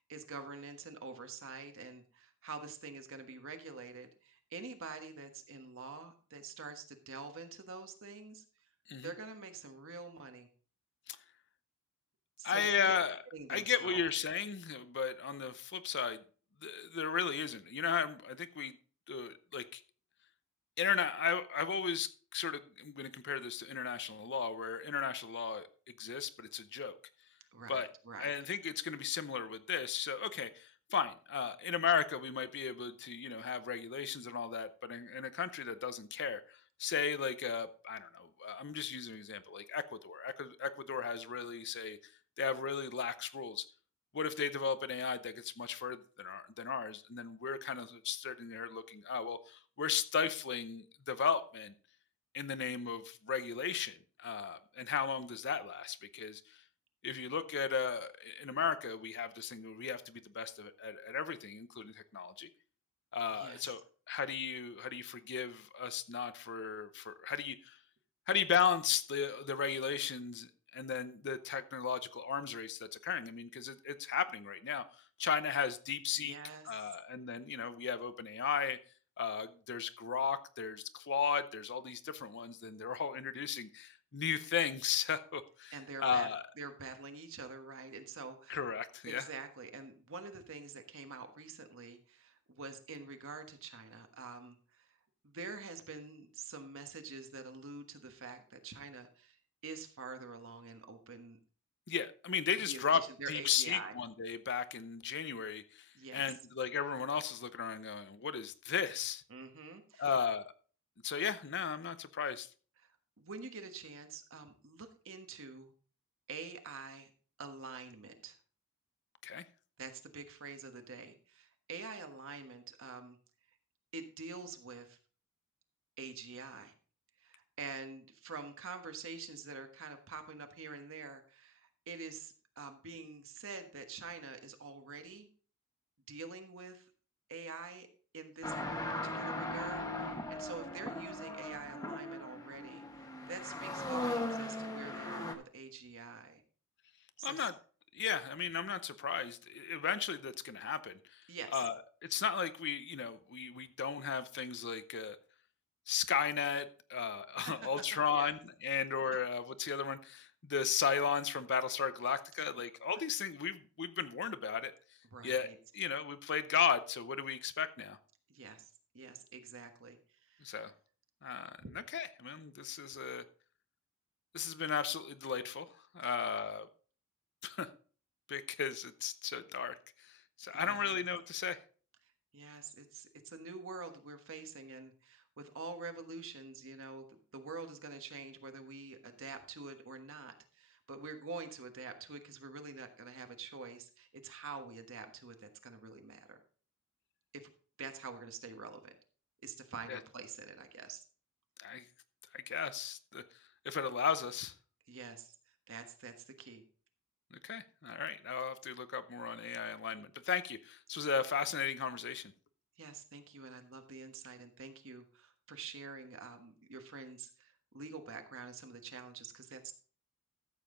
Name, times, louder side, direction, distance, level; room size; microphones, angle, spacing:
voice 1, 0.0-8.4 9.0-10.5 12.4-12.9 13.3-14.0 27.5-28.3 63.3-63.7 76.1-76.9 85.7-86.3 86.6-88.6 89.1-95.0 95.2-99.4 99.6-101.4 102.7-103.9 105.9-106.3 109.3-110.1 113.2-115.7 116.3-117.1 117.4-118.4 119.8-123.2 123.9-125.0 126.0-126.7 127.2-135.3 136.1-136.9 137.3-137.9 138.1-146.4 147.2-147.5 151.3-151.6 157.4-157.7 158.1-158.3 165.1-165.6 168.3-170.7 171.6-171.7 180.5-181.0 182.3-187.1 187.3-196.4 197.3-197.5 197.8-198.9 199.4-201.0 204.9-205.3 205.7-206.6 212.8-219.7, right 4 dB, 65° right, 1.4 m, -47 dB
voice 2, 12.4-13.2 13.5-16.2 16.6-18.8 19.1-19.8 20.8-25.7 26.0-27.0 27.7-27.9 28.2-42.0 42.4-43.6 44.1-51.7 52.3-56.6 57.0-62.5 63.1-67.8 68.3-74.8 75.2-76.3 76.7-78.8 79.2-85.7 86.0-86.4 88.5-89.3 101.9-105.9 106.1-109.2 110.0-110.5 111.0-112.5 119.2-119.4 147.2-147.5 147.9-151.2 151.5-155.2 155.9-164.7 165.2-165.5 165.7-168.0 170.4-170.7 171.2-171.6 171.9-173.2 174.3-175.7 175.9-176.7 177.4-177.7 178.3-181.6 199.9-200.0 201.6-201.8 202.3-203.2 203.6-204.5 207.3-212.3, left 7 dB, 55° left, 0.7 m, -35 dB
sound 1, 138.4-145.3, left 1 dB, 15° left, 1.2 m, -39 dB
13.5 x 7.3 x 3.8 m
head